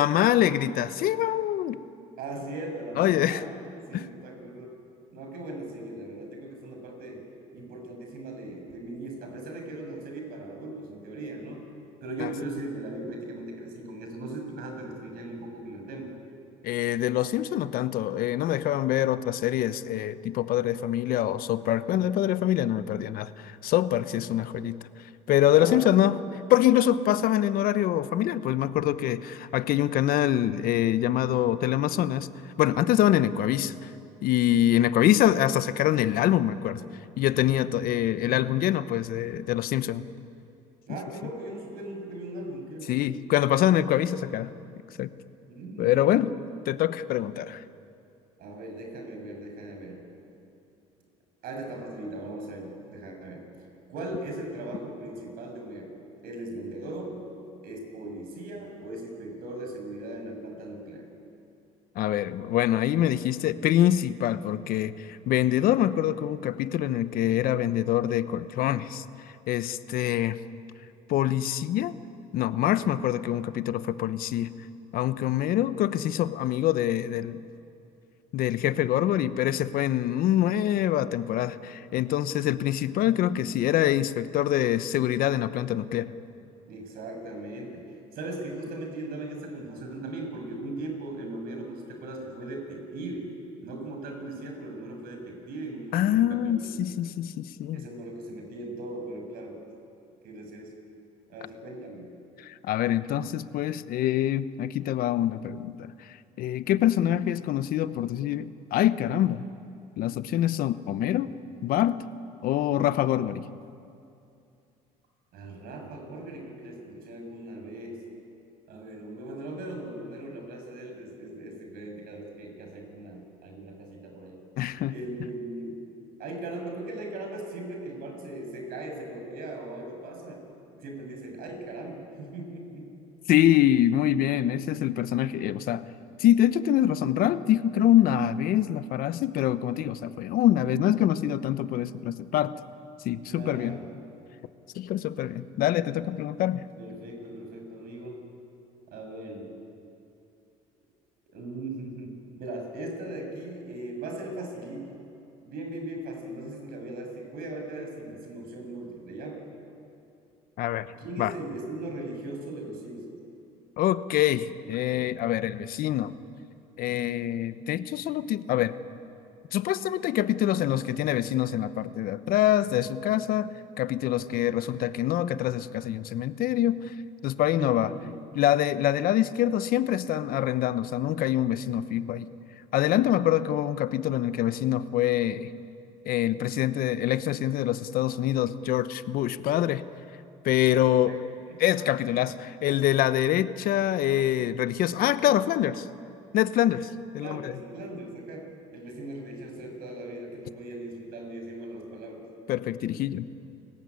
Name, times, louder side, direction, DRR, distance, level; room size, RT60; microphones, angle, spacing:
voice 1, 0.0-1.8 3.0-3.4 3.9-4.1 12.2-12.3 16.6-24.8 25.3-26.2 26.5-32.3 32.6-33.9 34.2-36.8 37.2-40.0 42.9-44.5 45.0-45.1 45.8-46.3 46.7-47.6 61.9-69.0 69.5-70.4 71.1-71.9 72.3-74.5 74.9-77.4 78.3-86.1 95.9-97.8 102.4-105.9 106.4-109.5 110.0-111.3 111.6-112.0 112.4-113.5 124.6-124.9 133.3-135.8 136.2-142.5 143.0-143.8 144.7-146.6 160.6-160.9 161.2-161.3 163.8-166.1 166.8-168.8 169.5-173.5 173.8-176.9 177.2-177.9 178.3-182.3 182.7-185.5 186.1-189.8 190.4-191.2 191.6-195.9 196.3-197.5 202.5-203.3, left 12 dB, 65° left, 14 dB, 0.9 m, -25 dB
voice 2, 2.2-3.5 3.8-4.7 5.1-7.2 7.5-11.7 12.0-16.1 25.5-25.9 40.9-43.1 43.6-43.8 44.1-44.2 45.5-46.3 48.4-50.0 51.4-53.4 53.9-55.9 56.2-57.2 57.6-61.0 86.7-87.9 88.1-93.3 93.6-96.4 97.7-99.6 100.2-100.7 101.3-102.1 115.3-118.0 118.7-124.4 124.9-125.8 126.2-130.4 130.7-132.9 143.3-143.9 146.8-148.2 148.9-149.5 151.3-154.9 155.4-159.4 161.0-163.2 177.6-177.9 190.7-191.2 191.5-191.6 197.2-202.3, right 2 dB, 70° right, 3 dB, 6.5 m, -38 dB
29.5 x 15.0 x 9.6 m, 2.6 s
supercardioid pair, 75°, 16 cm